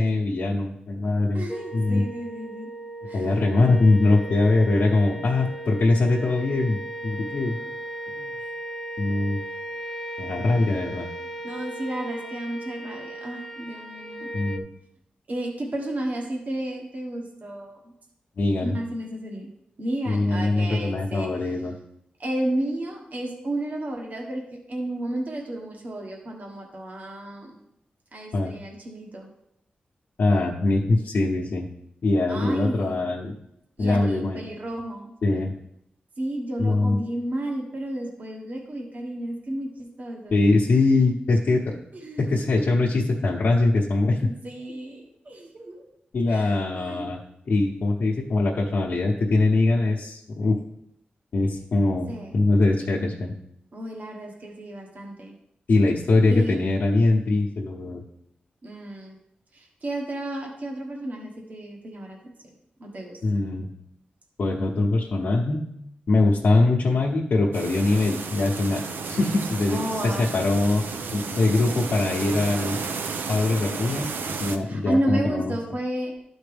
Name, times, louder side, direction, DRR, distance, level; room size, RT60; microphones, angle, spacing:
voice 1, 0.0-1.4 1.7-2.1 3.1-7.6 8.1-8.3 9.0-9.4 10.2-11.1 14.3-14.7 18.4-18.8 20.1-21.8 28.3-28.5 30.2-31.7 32.0-33.3 33.8-34.5 35.2-35.5 36.6-37.0 40.3-41.7 42.2-44.3 46.1-47.2 47.5-50.6 51.3-53.3 55.7-58.0 63.2-63.7 64.4-65.7 66.1-68.8 69.1-69.8 70.0-70.8 71.1-72.8 73.3-74.1 74.4-75.5, left 2 dB, 70° left, -3 dB, 0.9 m, -22 dB
voice 2, 1.3-2.7 3.1-3.4 11.4-14.3 15.3-17.9 18.6-19.5 19.8-21.6 22.2-24.4 24.7-27.6 28.1-29.3 32.3-33.1 33.8-35.1 36.2-40.4 41.9-42.5 44.2-45.9 46.3-47.2 52.1-52.3 53.7-55.3 56.3-56.6 58.6-59.2 59.5-62.3 62.8-63.2 69.7-70.3 73.7-74.1 74.7-76.1, right 1 dB, 50° right, 0 dB, 1.3 m, -32 dB
sound 1, 1.5-14.6, right 1 dB, 10° left, 0.4 m, -37 dB
sound 2, 67.5-74.6, right 4 dB, 90° right, 0.6 m, -32 dB
12.0 x 4.4 x 3.4 m, 0.80 s
wide cardioid pair, 100°, 3 cm